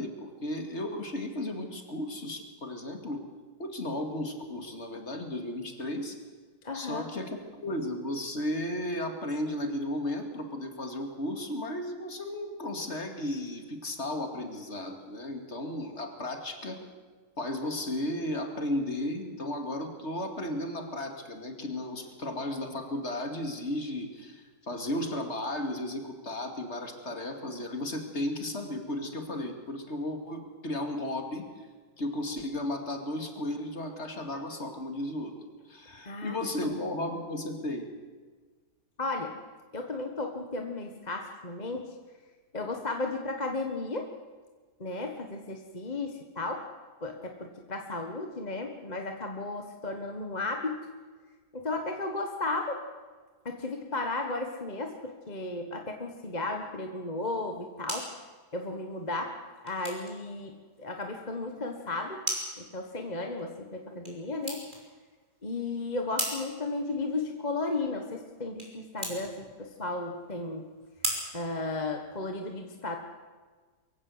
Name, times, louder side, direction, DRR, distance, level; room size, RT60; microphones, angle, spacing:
voice 1, 0.0-3.3 3.6-6.2 6.7-16.8 17.4-31.7 32.0-35.3 35.7-37.9, left 1 dB, 40° left, 5 dB, 2.5 m, -34 dB
voice 2, 6.6-7.0 36.0-36.7 39.0-39.4 39.7-42.0 42.5-44.1 44.8-46.7 47.0-50.9 51.5-52.8 53.4-58.1 58.5-59.4 59.6-60.5 60.8-62.2 62.6-64.7 65.4-70.7 71.3-73.0, left 2 dB, 25° left, 4 dB, 1.4 m, -34 dB
sound 1, 57.4-72.4, right 1 dB, 30° right, 5.2 m, -41 dB
23.0 x 15.5 x 8.0 m, 1.4 s
omnidirectional pair, 1.7 m